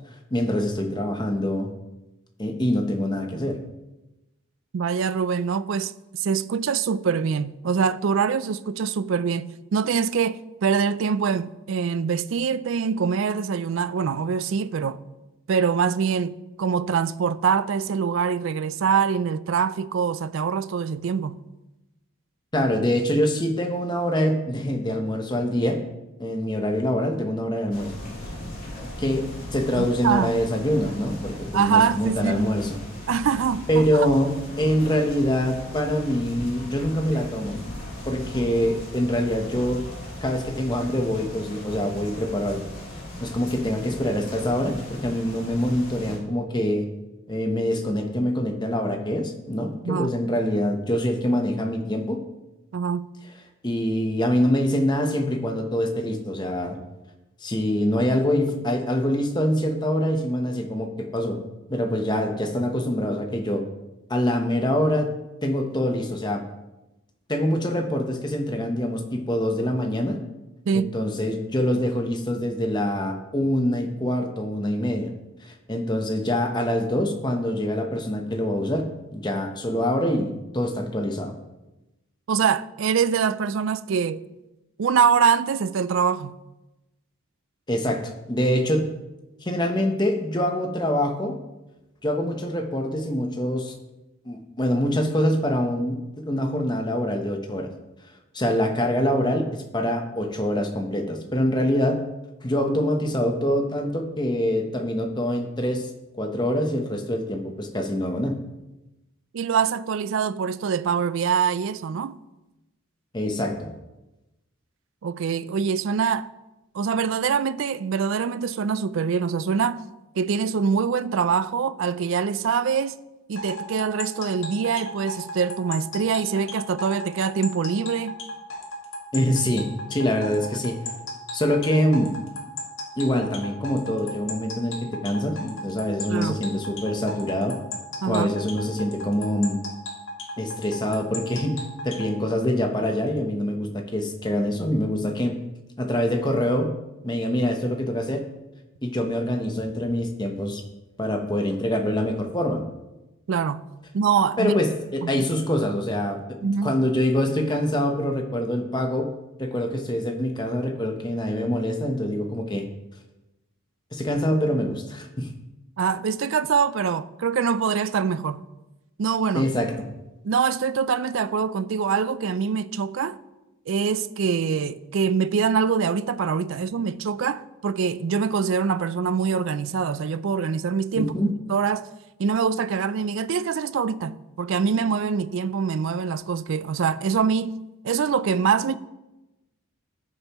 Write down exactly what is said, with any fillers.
mientras estoy trabajando eh, y no tengo nada que hacer. Vaya, Rubén, no, pues se escucha súper bien. O sea, tu horario se escucha súper bien. No tienes que perder tiempo en, en vestirte, en comer, desayunar. Bueno, obvio sí, pero, pero más bien como transportarte a ese lugar y regresar y en el tráfico. O sea, te ahorras todo ese tiempo. Claro, de hecho yo sí tengo una hora de, de- de almuerzo al día, en mi horario laboral tengo una hora de almuerzo, que se traduce en hora de Ah, desayuno, ¿no? Porque pues no es ajá, como sí, tal sí. almuerzo. Pero en realidad para mí, yo nunca me la tomo, porque en realidad yo cada vez que tengo hambre voy, pues, o sea, voy y preparo algo. No es como que tenga que esperar hasta esa hora, porque a mí no me monitorean como que eh, me desconecte o me conecte a la hora que es, ¿no? Que pues Ajá, en realidad yo soy el que maneja mi tiempo ajá. y a mí no me dicen nada siempre y cuando todo esté listo. O sea, si no hay algo, y- hay algo listo en cierta hora y si me van a decir como, ¿qué pasó? Pero pues ya, ya están acostumbrados a que yo a la mera hora tengo todo listo. O sea, tengo muchos reportes que se entregan, digamos, tipo dos de la mañana. Sí. Entonces yo los dejo listos desde la una y cuarto, una y media. Entonces ya a las dos, cuando llega la persona que lo va a usar, ya solo abre y todo está actualizado. O sea, eres de las personas que una hora antes está el trabajo. Exacto. De hecho, generalmente yo hago trabajo, yo hago muchos reportes y muchos, bueno, muchas cosas para un- una jornada laboral de ocho horas. O sea, la carga laboral es para ocho horas completas, pero en realidad yo he automatizado todo tanto que termino todo en tres, cuatro horas y el resto del tiempo pues casi no hago nada. Y lo has actualizado por esto de Power B I y eso, ¿no? Exacto. Ok, oye, suena, o sea, verdaderamente, verdaderamente suena súper bien. O sea, suena que tienes un muy buen trabajo al que ya le sabes y te queda el resto del día y puedes estudiar tu maestría y se ve que hasta todavía te queda tiempo libre. Eh, sí, sí, la verdad es que sí. Solo que mm, igual también como todo, llega un momento en el que te cansas, entonces a veces uno se Claro. siente súper saturado o a veces Ajá. uno se siente como mm, estresado porque te piden cosas de ya para allá y a mí no me gusta que, es, que hagan eso, a mí me gusta que a través del correo me digan, mira, esto es lo que toca hacer y yo me organizo entre mis tiempos para poder entregarlo de la mejor forma. Claro. No, Pero de... pues eh, hay sus cosas, o sea, Ujú. cuando yo digo estoy cansado, pero recuerdo el pago, recuerdo que estoy desde mi casa, recuerdo que nadie me molesta, entonces digo como que estoy cansado, pero me gusta. Ah, estoy cansado, pero creo que no podría estar mejor. No, bueno. Exacto. No, estoy totalmente de acuerdo contigo. Algo que a mí me choca es que, que me pidan algo de ahorita para ahorita. Eso me choca porque yo me considero una persona muy organizada. O sea, yo puedo organizar mis tiempos, Ujú. mis horas, y no me gusta que agarren y me digan, tienes que hacer esto ahorita, porque a mí me mueven mi tiempo, me mueven las cosas que, o sea, eso a mí, eso es lo que más me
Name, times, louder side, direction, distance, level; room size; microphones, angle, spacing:
voice 1, 0.3-1.7 2.4-3.6 22.5-25.8 26.2-27.9 28.2-28.3 29.0-32.8 33.7-37.6 38.1-39.8 40.2-46.9 47.3-52.2 53.6-56.8 57.4-61.4 61.7-63.6 64.1-65.1 65.4-66.4 67.3-70.2 70.7-75.1 75.4-78.8 79.1-81.3 87.7-88.9 89.4-91.4 92.0-93.7 94.2-97.7 98.3-102.0 102.4-105.9 106.2-108.4 113.1-113.7 129.1-130.8 131.3-132.1 133.0-134.8 135.0-137.6 138.1-139.6 140.4-145.4 145.8-146.7 147.0-148.2 148.8-150.6 151.0-152.6 154.4-159.1 159.4-162.6 163.9-165.3 169.3-169.7 181.0-181.3, equal, 20° left, 0.9 m, -25 dB
voice 2, 4.7-15.0 15.5-16.3 16.6-21.4 29.8-30.4 31.5-32.5 33.1-34.1 49.9-50.1 52.7-53.1 70.7-70.9 82.3-84.2 84.8-86.4 109.3-112.2 115.0-116.3 116.7-119.8 120.2-123.0 123.3-128.2 136.1-136.4 138.0-138.3 153.3-153.7 153.9-154.6 155.0-155.2 156.4-156.7 165.8-168.4 169.0-169.4 170.2-173.2 173.7-181.9 182.2-187.6 187.8-188.7, right 6 dB, 65° right, 0.3 m, -24 dB
sound 1, 27.7-46.2, left 1 dB, 40° left, 2.5 m, -38 dB
sound 2, 123.3-142.1, left 1 dB, 60° left, 1.8 m, -34 dB
13.5 x 6.8 x 3.0 m
head